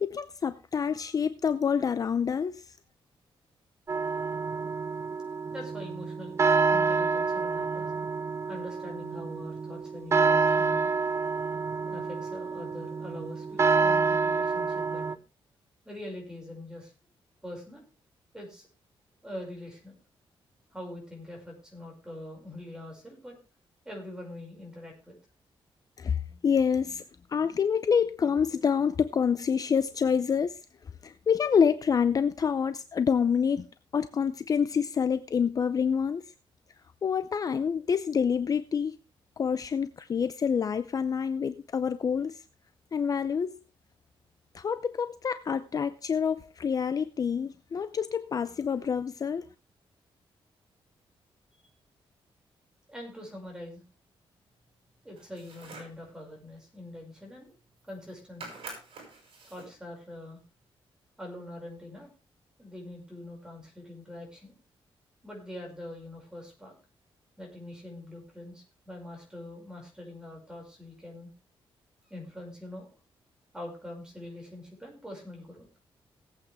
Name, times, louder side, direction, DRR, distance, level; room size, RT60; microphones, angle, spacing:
voice 1, 0.0-2.7 26.0-27.0 27.3-30.6 31.0-33.7 33.9-36.3 37.0-38.9 39.4-42.4 42.9-43.6 44.5-49.5, left 7 dB, 40° left, 12 dB, 0.6 m, -27 dB
sound 1, 3.9-15.1, right 4 dB, 30° right, 0.5 m, -28 dB
voice 2, 5.5-6.4 6.7-7.9 8.5-10.9 11.8-15.2 15.8-16.9 17.4-17.8 18.3-18.7 19.2-19.9 20.7-23.3 23.9-25.1 52.9-53.8 55.0-57.6 57.9-58.6 59.4-60.4 61.2-62.1 62.6-64.5 65.2-66.7 67.4-71.3 72.1-72.9 73.5-75.7, left 1 dB, 10° right, 0 dB, 5.9 m, -43 dB
sound 2, 55.2-56.0 57.5-57.6 57.8-58.1 58.4-59.8, right 3 dB, 65° right, 6.6 m, -46 dB
18.5 x 8.4 x 3.5 m, 0.31 s
wide cardioid pair, 140°, 10 cm